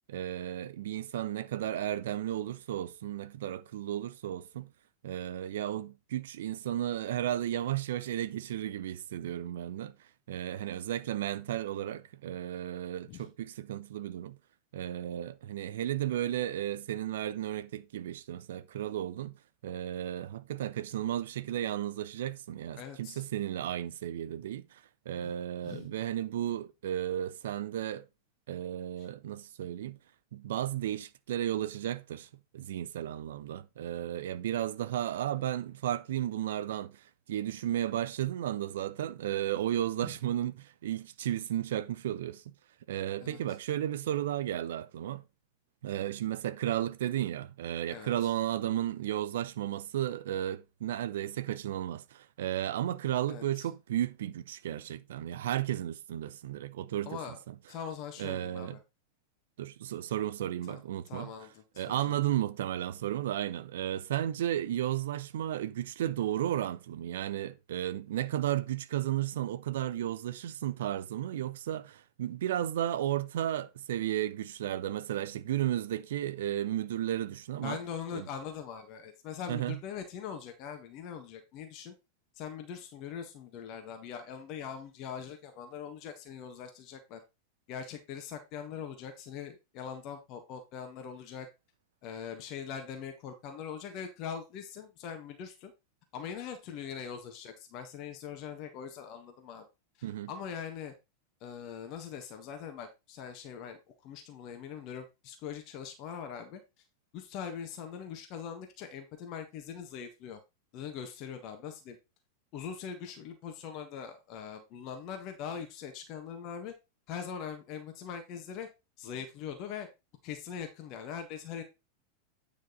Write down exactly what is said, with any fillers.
Ee, bir insan ne kadar erdemli olursa olsun, ne kadar akıllı olursa olsun, e, ya o güç insanı herhalde yavaş yavaş ele geçirir gibi hissediyorum ben de. Ee, hani özellikle mental olarak e, çok büyük sıkıntılı bir durum. Ee, hani hele de böyle e, senin verdiğin örnekteki gibi işte mesela kral oldun. Ee, hakikaten kaçınılmaz bir şekilde yalnızlaşacaksın ya. Kimse Evet. seninle aynı seviyede değil. Ee, ve hani bu e, sende e, nasıl söyleyeyim? Bazı değişikliklere yol açacaktır zihinsel anlamda. Ee, ya biraz daha Aa, ben farklıyım bunlardan diye düşünmeye başladığın anda zaten e, o yozlaşmanın ilk çivisini çakmış oluyorsun. Ee, peki bak Evet. şöyle bir soru daha geldi aklıma. Ee, şimdi mesela krallık dedin ya, e, ya kral Evet. olan adamın yozlaşmaması e, neredeyse kaçınılmaz. E, ama krallık böyle Evet. çok büyük bir güç gerçekten. Ya herkesin üstündesin direkt, otoritesin Ama sen. tam o zaman şöyle diyeyim abi. Dur so- sorumu sorayım bak Tamam, tamam unutma. anladım. Ee, Sor sor. anladın muhtemelen sorumu da aynen. Ee, sence yozlaşma güçle doğru orantılı mı? Yani e, ne kadar güç kazanırsan o kadar yozlaşırsın tarzı mı? Yoksa biraz daha orta seviye güçlerde mesela işte günümüzdeki e, müdürleri düşün ama Ben de onu e, anladım abi. Evet. Mesela müdürde evet yine olacak abi. Yine olacak. Niye düşün? Sen müdürsün, görüyorsun müdürlerden. abi. Ya, yanında yağ, yağcılık yapanlar olacak. Seni yozlaştıracaklar. Gerçekleri saklayanlar olacak. Seni yalandan po- potlayanlar olacak. Ee, bir şeyler demeye korkanlar olacak. Evet kral değilsin. Bu sefer müdürsün. Ama yine her türlü yine yozlaşacaksın. Ben seni en soracağını direkt o yüzden anladım abi. Hı hı, Ama yani e, nasıl desem zaten bak sen şey ben okumuştum bunu eminim nöropsikolojik çalışmalar var abi. Güç sahibi insanların güç kazandıkça empati merkezlerinin zayıflıyor. Bunu gösteriyordu abi. Nasıl diyeyim? Uzun süre güçlü pozisyonlarda e, bulunanlar ve daha yükseğe çıkanların abi her zaman em- empati merkezleri zayıflıyordu ve bu kesine yakın yani. Neredeyse her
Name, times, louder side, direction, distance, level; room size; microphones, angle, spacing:
voice 1, 0.1-4.7 5.0-10.0 10.3-14.4 14.7-19.4 19.6-28.0 28.5-30.0 30.3-42.5 42.9-45.2 45.8-57.2 57.5-57.6 58.2-58.8 59.6-61.3 61.8-77.8 78.1-78.3 79.5-79.8 100.0-100.3, right 12 dB, 60° right, 0.6 m, -34 dB
voice 2, 22.7-23.2 25.2-25.3 25.6-25.9 40.0-40.1 43.2-43.4 47.9-48.1 53.3-53.7 57.0-57.4 57.7-58.8 60.7-60.8 61.1-62.2 77.5-81.9 82.3-87.2 87.7-91.5 92.0-95.7 96.1-99.6 100.3-100.9 101.4-106.6 107.1-110.4 110.7-112.0 112.5-116.7 117.1-118.7 119.0-119.9 120.2-121.6, left 7 dB, 40° left, 1.5 m, -42 dB
9.3 x 5.1 x 3.9 m
figure-of-eight pair, 90°, 0 cm